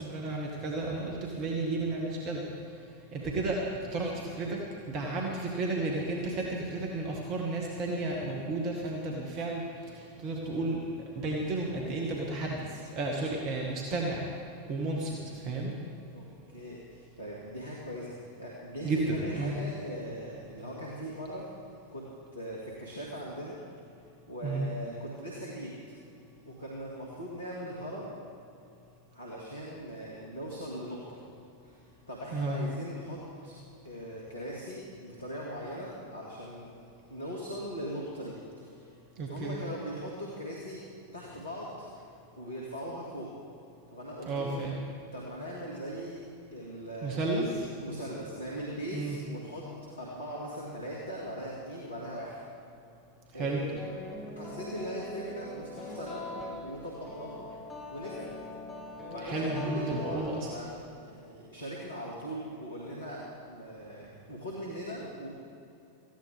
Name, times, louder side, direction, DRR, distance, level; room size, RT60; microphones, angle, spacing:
voice 1, 0.0-2.4 3.1-4.6 4.9-10.8 11.2-14.3 14.7-15.7 18.8-19.5 24.4-24.7 32.3-32.6 39.2-39.6 44.2-44.8 47.0-47.7 48.9-49.2 53.3-53.6 59.2-60.5, right 2 dB, 40° right, -1 dB, 1.9 m, -32 dB
voice 2, 16.1-21.5 21.9-22.1 22.3-23.6 24.3-25.7 26.5-28.1 29.1-31.2 31.6-31.7 32.1-33.6 33.8-36.7 37.1-38.9 39.3-40.8 41.1-41.9 42.4-43.3 43.9-44.6 45.1-46.2 46.5-49.7 50.0-52.4 53.3-53.8 54.4-56.2 56.6-57.5 57.9-58.3 59.1-60.7 61.0-65.3, equal, 80° left, -4 dB, 2.3 m, -40 dB
sound 1, 53.8-60.9, left 2 dB, 15° left, 3.9 m, -42 dB
18.5 x 15.0 x 3.6 m, 2.6 s
figure-of-eight pair, 90°, 0 cm